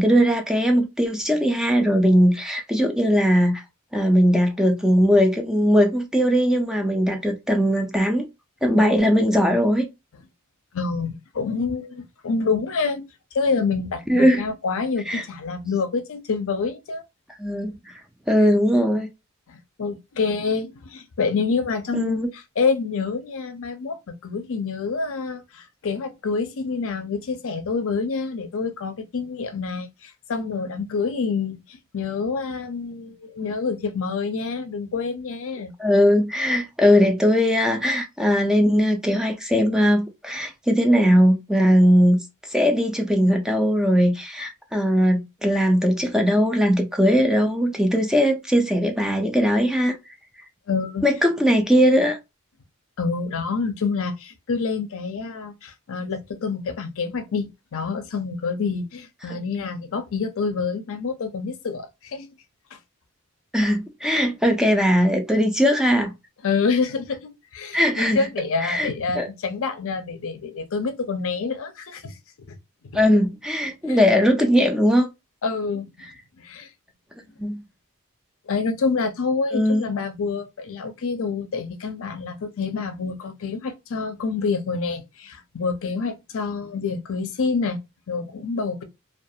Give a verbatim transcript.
Cứ đưa ra cái mục tiêu trước đi ha, rồi mình ví dụ như là, ờ, mình đạt được mười cái mười cái mục tiêu đi, nhưng mà mình đạt được tầm, ờ, tám, tầm bảy là mình giỏi rồi. Ờ, cũng cũng đúng ha, chứ bây giờ mình đặt đề Ừm. cao quá nhiều khi chả làm được ấy chứ, chơi với chứ. Ừ, ừ, đúng rồi. Ô kê. Vậy nếu như mà trong Ừm. ê, nhớ nha, mai mốt mà cưới thì nhớ, a, kế hoạch cưới xin như nào nhớ chia sẻ tôi với nha, để tôi có cái kinh nghiệm này. Xong rồi đám cưới thì nhớ, a, nhớ gửi thiệp mời nha, đừng quên nha. Ừ, ừ, để tôi, a, à, lên, a, kế hoạch xem, a, như thế nào và s sẽ đi chụp hình ở đâu, rồi, ờ, làm tổ chức ở đâu, làm tiệc cưới ở đâu thì tôi sẽ chia sẻ với bà những cái đấy ha. Ừ. Makeup này kia nữa. Ừ, đó, nói chung là cứ lên cái, a, à, lập cho tôi một cái bảng kế hoạch đi. Đó, xong rồi có gì, à, như nào thì góp ý cho tôi với, mai mốt tôi còn biết sửa. Ô kê bà, để tôi đi trước ha. Ừ, đi trước để, à, để, à, tránh đạn, à, để để để để tôi biết tôi còn né nữa. Ừm, để rút kinh nghiệm, đúng không? Ừ. Ừm. Đấy, nói chung là thôi, nói chung là Ừm. bà vừa vậy là ô kê rồi, tại vì căn bản là tôi thấy bà vừa có kế hoạch cho công việc rồi nè, vừa kế hoạch cho việc cưới xin này, rồi cũng bầu b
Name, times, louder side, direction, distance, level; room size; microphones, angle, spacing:
voice 1, 0.0-3.6 3.9-8.3 8.6-9.9 14.1-14.4 15.1-15.2 17.4-17.7 18.3-19.1 21.9-22.3 35.8-42.2 42.5-50.0 51.0-52.2 63.5-66.1 67.7-68.3 68.6-68.9 69.2-69.3 72.9-75.1 77.4-77.6 79.5-79.8, equal, 5° right, 0.4 m, -19 dB
voice 2, 10.7-13.0 13.3-17.0 19.5-35.7 50.7-51.0 53.0-62.3 66.4-72.2 73.9-74.0 75.4-76.1 76.4-76.7 78.5-87.8 88.1-88.8, left 4 dB, 65° left, 0.5 m, -27 dB
2.3 x 2.3 x 2.7 m
head